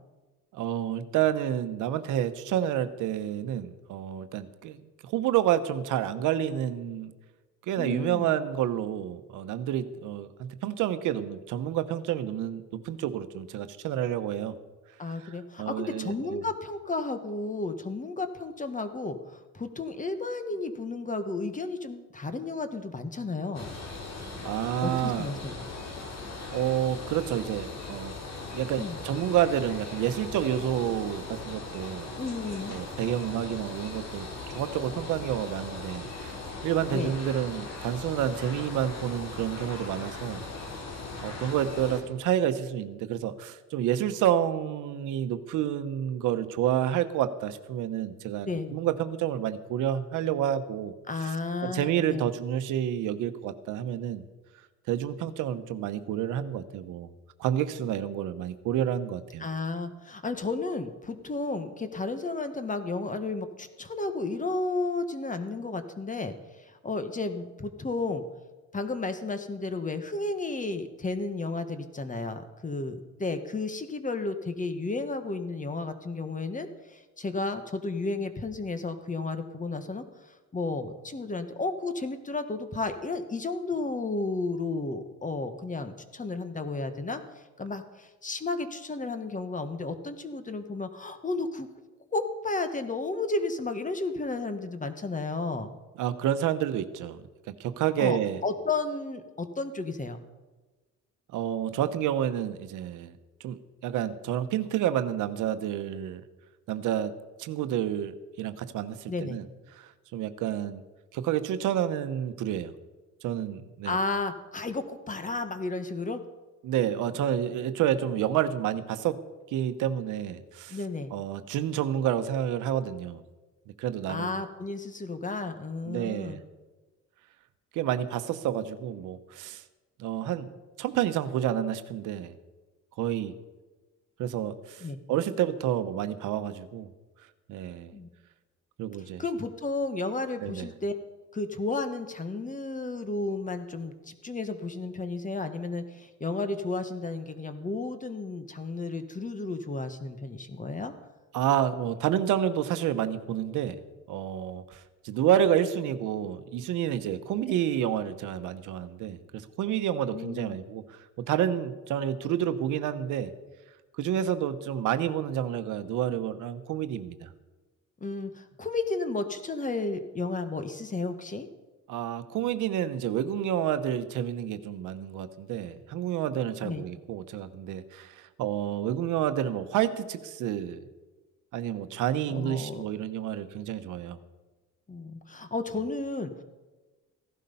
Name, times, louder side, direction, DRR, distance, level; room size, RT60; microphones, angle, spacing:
voice 1, 0.5-7.1 7.7-14.6 15.6-16.4 24.4-25.3 26.5-28.1 28.5-32.1 32.7-36.4 36.6-40.4 41.2-50.9 51.2-51.4 51.6-54.2 54.9-57.1 57.4-59.5 96.0-97.2 97.6-98.4 101.3-103.1 103.4-106.2 106.7-107.1 107.4-109.5 109.7-110.8 111.1-112.7 113.2-114.0 116.6-119.2 119.5-120.8 121.1-123.2 123.8-124.4 125.9-126.4 127.7-129.6 130.0-130.5 130.8-132.3 133.0-133.3 134.2-136.9 137.5-137.9 138.8-139.2 140.4-140.7 151.3-153.8 154.1-163.3 164.0-167.3 171.9-180.8 181.5-184.2, right 11 dB, 90° right, 11 dB, 0.9 m, -29 dB
voice 2, 7.8-8.3 15.0-23.7 24.8-25.6 28.8-29.0 32.2-32.7 36.9-37.2 48.4-48.7 51.1-52.3 59.4-68.2 68.7-87.2 87.6-91.7 92.1-95.7 98.0-100.2 109.1-109.4 113.8-116.2 120.7-121.1 124.1-126.4 134.8-135.0 137.9-138.1 139.2-140.9 141.3-150.9 160.1-160.5 168.0-171.5 176.6-176.8 182.3-182.8 184.9-186.4, left 3 dB, 25° left, 9 dB, 1.5 m, -33 dB
sound 1, 23.5-42.0, left 3 dB, 55° left, 3.4 m, -39 dB
15.5 x 11.5 x 5.5 m, 1.2 s
cardioid pair, 90°, 30 cm